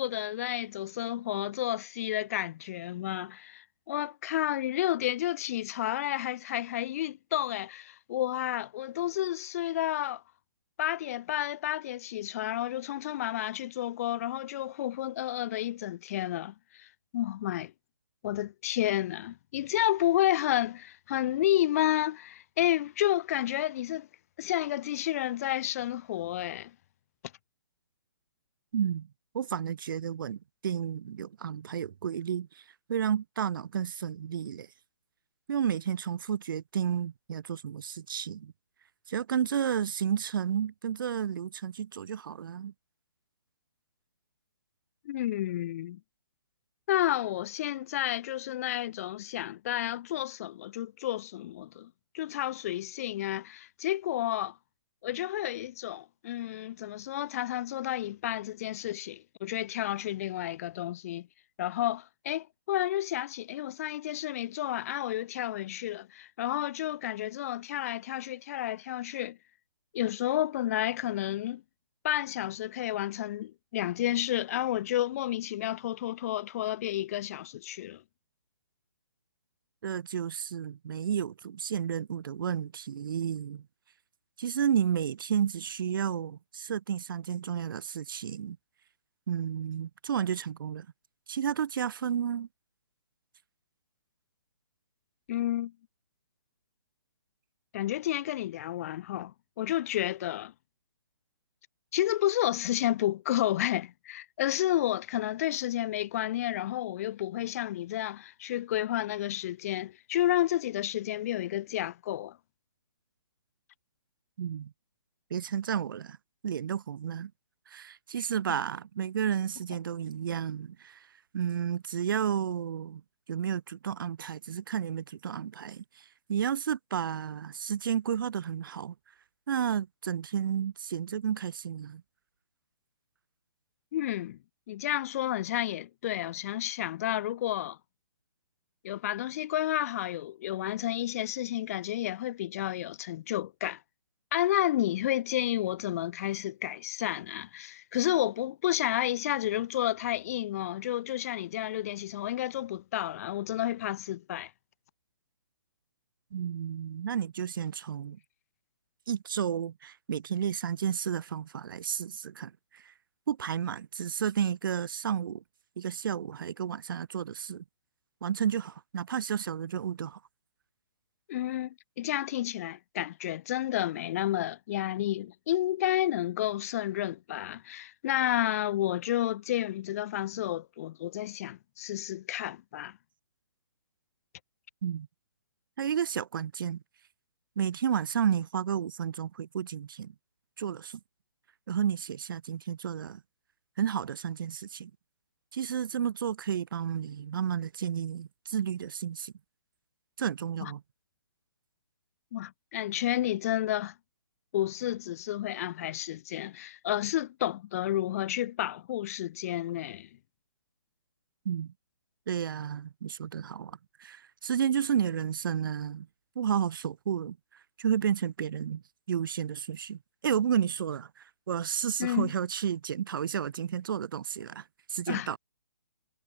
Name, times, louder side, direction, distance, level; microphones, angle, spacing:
voice 1, 0.0-10.2 10.8-16.9 17.1-17.7 18.2-24.1 24.4-26.7 45.0-46.0 46.9-54.6 55.0-61.3 61.6-69.4 69.9-71.6 72.0-78.0 95.3-95.7 97.7-100.5 101.9-112.4 133.9-134.4 134.7-137.8 138.8-143.8 144.3-154.5 171.3-183.0 200.6-200.7 202.3-203.9 204.5-210.1 222.0-222.3 225.1-225.3, left 13 dB, 35° left, 1.3 m, -31 dB
voice 2, 28.7-29.1 29.3-34.7 35.5-38.5 39.1-42.7 79.8-83.6 84.4-88.6 89.3-90.9 91.3-92.5 114.4-114.7 115.3-116.2 116.4-117.3 117.7-121.1 121.3-123.0 123.3-128.9 129.5-132.0 156.3-158.2 159.1-162.9 163.3-165.4 165.8-167.6 168.2-170.2 184.8-185.1 185.8-186.8 187.6-190.1 190.6-191.0 191.7-193.2 193.8-194.9 195.5-199.3 200.2-200.8 211.4-211.7 212.3-216.1 216.4-217.4 217.8-218.8 219.1-225.4, right 8 dB, 50° right, 0.8 m, -32 dB
hypercardioid pair, 160°, 14 cm